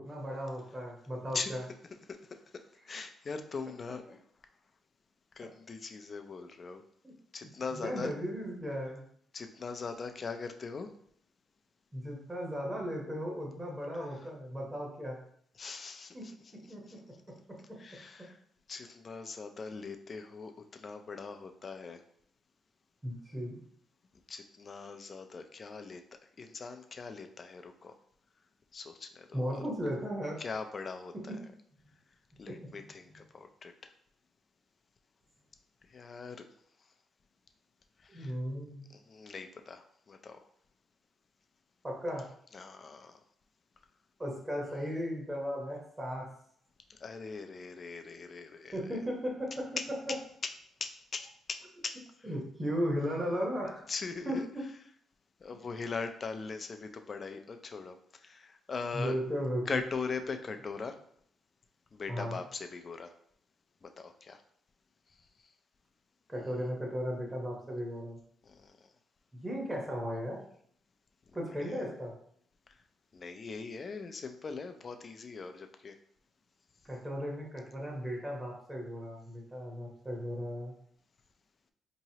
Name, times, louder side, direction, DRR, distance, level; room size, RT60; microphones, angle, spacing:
voice 1, 0.0-1.6 7.0-7.1 7.7-9.0 11.9-15.2 16.1-16.2 16.7-16.8 23.0-23.6 29.3-30.4 32.5-32.6 38.1-38.8 41.8-42.2 44.2-46.3 48.7-49.5 52.2-53.8 54.2-54.4 58.9-59.6 62.1-62.4 66.3-68.2 69.3-70.4 71.3-72.1 76.8-80.7, equal, 15° right, -3 dB, 1.1 m, -36 dB
voice 2, 2.1-4.2 5.4-6.8 7.3-8.1 9.3-10.9 13.9-14.3 15.6-16.3 16.8-17.0 17.8-18.4 18.7-22.0 24.3-26.0 26.4-27.9 28.7-29.6 30.4-31.3 32.4-33.9 35.9-36.5 38.0-38.4 38.9-40.5 42.5-43.2 46.9-49.0 50.8-52.3 53.9-54.5 55.4-59.2 59.7-61.0 61.9-63.1 63.8-64.4 65.2-65.3 68.4-68.9 71.5-71.8 72.7-72.8 73.1-76.0, left 4 dB, 40° left, 7 dB, 0.5 m, -41 dB
4.6 x 3.0 x 2.8 m, 0.66 s
cardioid pair, 90°, 0 cm